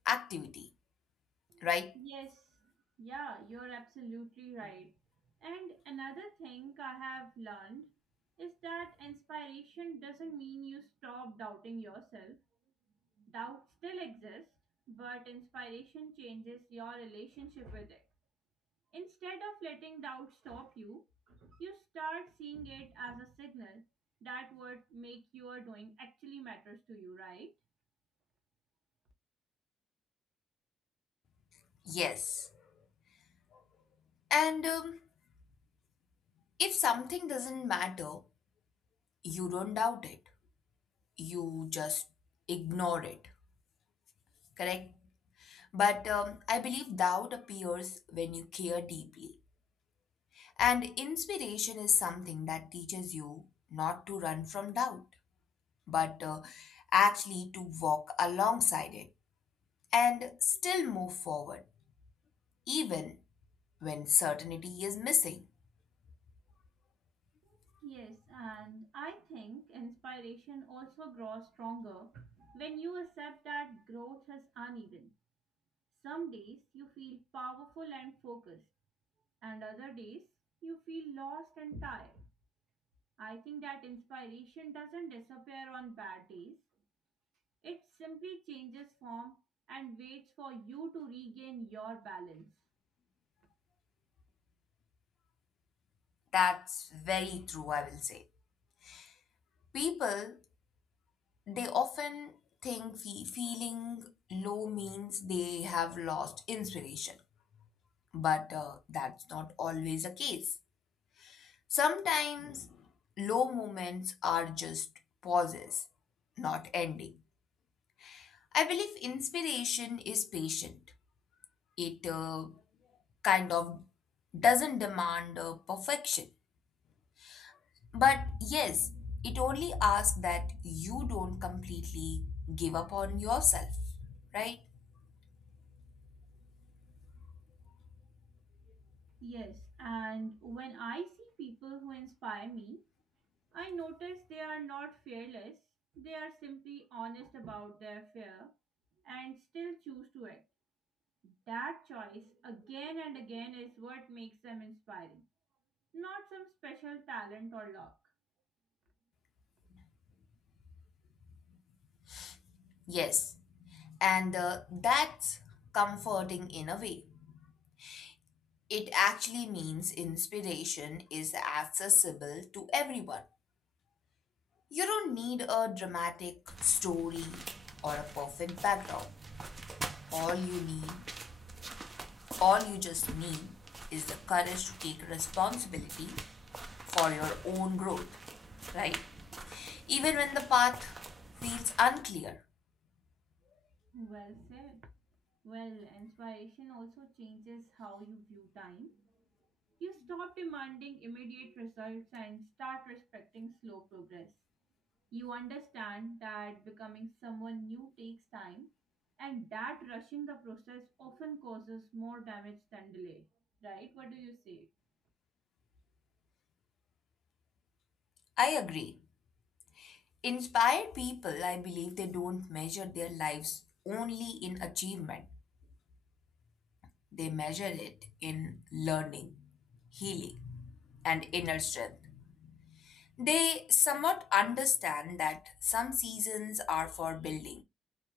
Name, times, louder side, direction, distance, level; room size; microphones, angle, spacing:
voice 1, 0.1-0.7 1.6-1.9 31.9-32.5 34.3-35.0 36.6-38.2 39.2-40.2 41.2-42.0 42.5-43.2 44.6-44.9 45.4-49.3 50.4-53.4 53.7-55.0 55.9-59.1 59.9-61.6 62.7-63.2 63.8-65.4 96.3-98.2 98.8-99.1 99.7-100.4 101.5-102.3 102.6-107.2 108.1-110.5 111.2-112.7 113.2-114.9 115.2-115.8 116.4-117.2 118.0-120.8 121.8-122.6 123.2-123.8 124.3-126.3 127.2-127.5 127.9-134.6 162.1-162.4 162.9-163.3 163.7-165.4 165.7-167.1 167.8-168.1 168.7-173.3 174.7-177.4 177.8-179.1 180.1-181.1 182.4-183.5 183.9-186.2 186.9-188.2 188.7-189.1 189.5-190.9 191.4-192.4 218.4-219.0 219.8-220.0 220.2-223.6 223.9-225.3 227.1-227.9 228.2-229.4 229.9-230.7 231.0-237.6, left 7 dB, 70° left, 0.4 m, -33 dB
voice 2, 1.9-2.4 3.0-4.9 5.4-7.9 8.4-12.4 13.2-14.5 14.9-18.0 18.9-23.8 24.2-27.5 67.8-75.1 76.0-78.6 79.4-80.3 80.6-82.3 83.2-86.6 87.6-89.4 89.7-92.5 139.2-142.8 143.5-145.6 145.9-148.5 149.0-150.4 151.2-155.2 155.9-158.0 193.9-194.9 195.4-199.1 199.8-204.3 205.1-208.7 209.2-213.2 213.6-214.7, right 5 dB, 75° right, 0.7 m, -45 dB
sound 1, 176.5-192.0, right 2 dB, 25° right, 0.4 m, -45 dB
2.8 x 2.1 x 2.2 m
cardioid pair, 90°, 0 cm